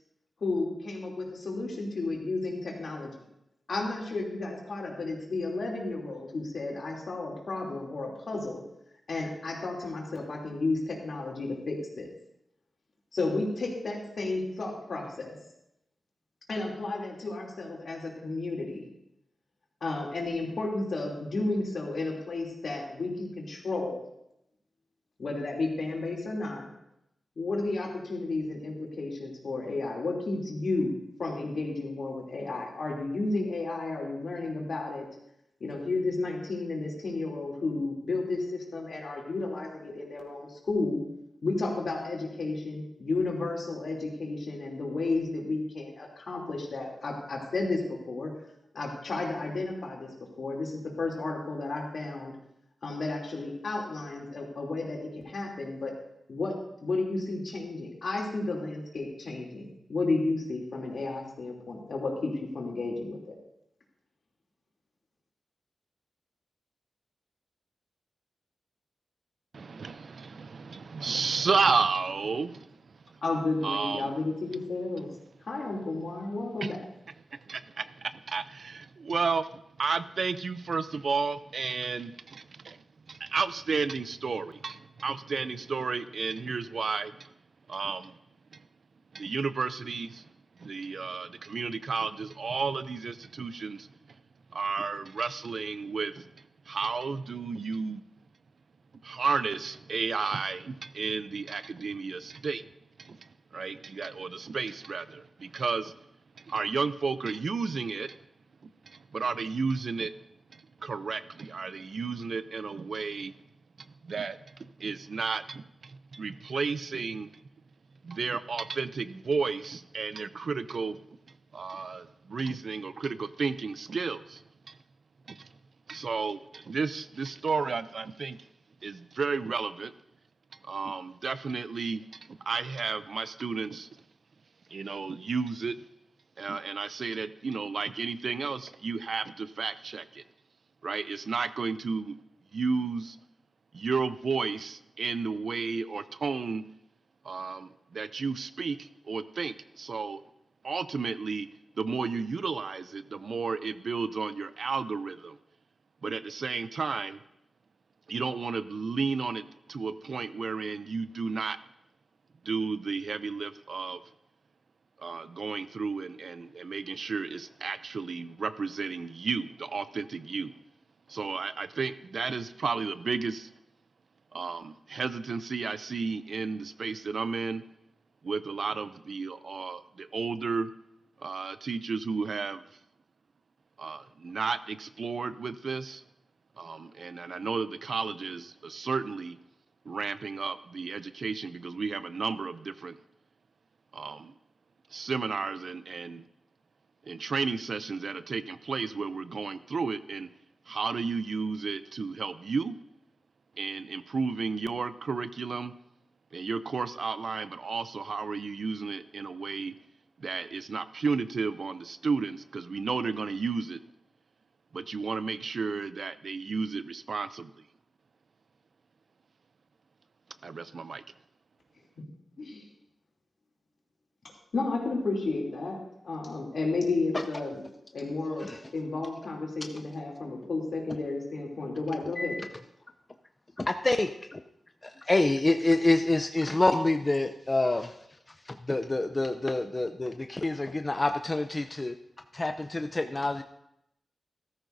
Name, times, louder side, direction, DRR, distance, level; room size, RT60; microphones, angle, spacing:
voice 1, 0.4-3.1 3.7-8.6 9.1-12.1 13.1-15.4 16.5-18.9 19.8-24.0 25.2-26.7 27.4-35.1 35.6-41.0 41.4-48.3 48.7-50.1 50.4-52.4 52.8-55.9 56.3-56.5 56.8-63.4 73.2-75.1 75.4-76.8 222.0-222.1 222.4-222.6 224.5-227.6 227.9-232.4, left 3 dB, 70° left, -2 dB, 2.9 m, -32 dB
voice 2, 69.5-73.2 73.6-74.1 76.6-76.7 77.3-87.3 87.7-88.2 88.5-88.6 89.1-90.3 90.6-93.9 94.5-96.3 96.7-98.0 99.0-102.7 103.0-106.0 106.4-108.2 108.6-110.2 110.5-113.3 113.8-117.3 118.0-121.0 121.5-124.8 125.3-125.5 125.9-128.4 128.8-129.9 130.6-133.9 134.7-135.8 136.4-140.2 140.8-142.2 142.5-143.2 143.7-146.6 147.2-150.2 150.6-151.5 151.8-155.4 156.0-157.2 158.1-159.4 159.7-161.6 162.4-164.0 165.0-170.5 171.1-173.5 174.3-177.6 178.2-180.7 181.2-182.6 183.8-186.0 186.6-189.4 189.9-193.0 193.9-194.3 194.9-196.2 197.1-200.3 200.7-202.8 203.6-205.7 206.3-209.8 210.2-213.8 214.7-217.5 220.4-221.0, right 4 dB, 70° right, 14 dB, 0.5 m, -32 dB
voice 3, 232.2-232.5 233.6-234.4 234.8-241.9 242.3-243.4, left 2 dB, 30° left, 7 dB, 0.5 m, -27 dB
14.0 x 13.0 x 2.7 m, 0.80 s
cardioid pair, 55°, 0 cm